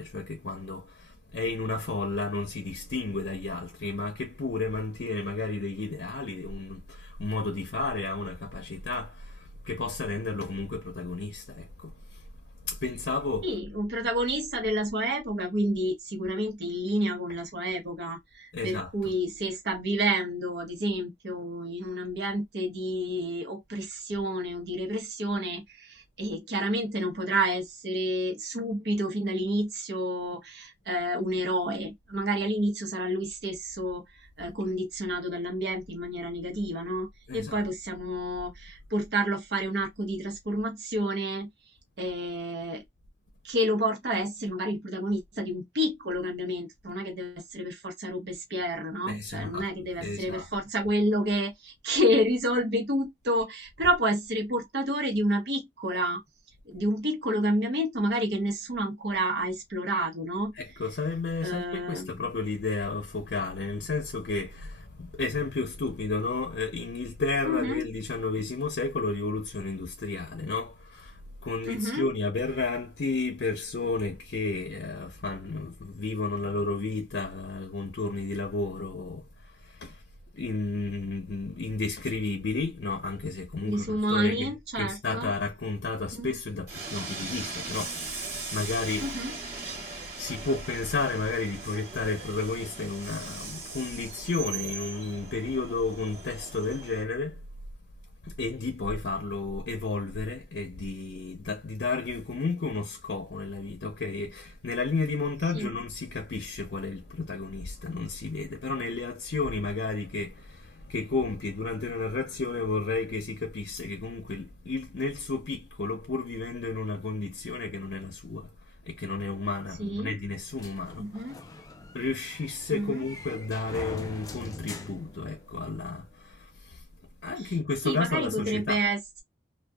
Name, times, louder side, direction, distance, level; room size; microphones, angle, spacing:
voice 1, 0.0-12.3 12.6-13.6 18.5-19.1 37.3-37.7 49.1-50.5 53.8-53.9 60.5-80.0 80.3-89.1 89.7-97.4 98.2-121.3 121.9-126.9 127.2-128.8, left 3 dB, 75° left, 0.6 m, -32 dB
voice 2, 13.4-34.0 34.4-41.5 42.0-42.8 43.4-56.2 56.7-60.5 61.4-62.1 67.4-67.9 71.7-72.1 83.7-85.3 86.1-86.3 89.0-89.3 105.5-105.7 119.8-120.1 121.0-121.4 122.7-123.0 127.4-127.5 127.8-129.2, equal, 75° right, 0.8 m, -29 dB
Train, 86.7-97.0, right 4 dB, 40° right, 1.3 m, -39 dB
sound 1, 120.6-125.8, left 3 dB, 20° left, 0.3 m, -43 dB
2.6 x 2.3 x 2.2 m
head